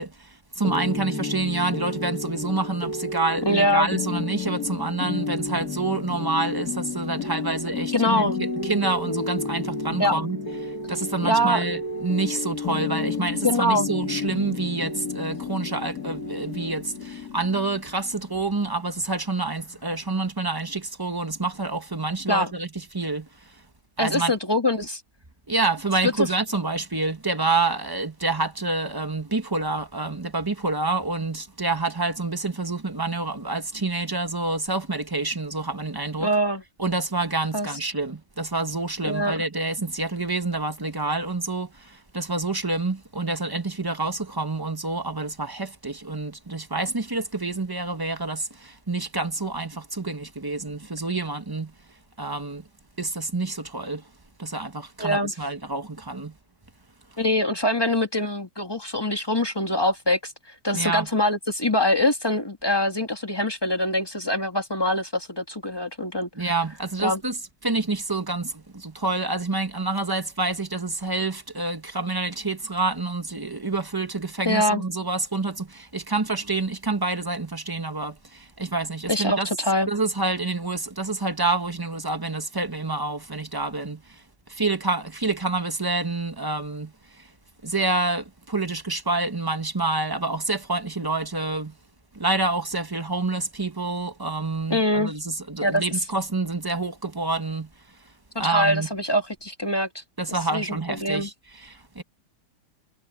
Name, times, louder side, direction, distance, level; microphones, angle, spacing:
voice 1, 0.0-10.4 10.6-23.6 24.0-24.3 25.5-36.3 36.8-51.7 52.2-52.6 53.0-54.1 54.4-56.3 60.7-61.1 66.3-67.4 67.6-79.5 79.9-84.2 84.5-87.3 87.6-91.7 92.1-97.7 98.4-98.9 100.2-102.0, right 3 dB, 20° right, 0.7 m, -28 dB
sound 1, 0.6-20.2, left 4 dB, 45° left, 2.6 m, -32 dB
voice 2, 3.4-3.9 7.9-8.4 10.0-10.1 11.2-11.6 13.4-13.9 22.3-22.5 24.0-25.0 26.0-26.3 36.2-36.6 37.5-37.7 39.0-39.3 55.0-55.3 57.2-60.3 60.6-66.3 67.0-67.2 74.4-74.8 79.1-79.9 94.7-95.1 95.6-95.8 98.4-100.0 100.5-101.3, left 1 dB, 10° left, 1.6 m, -23 dB
omnidirectional pair, 2.4 m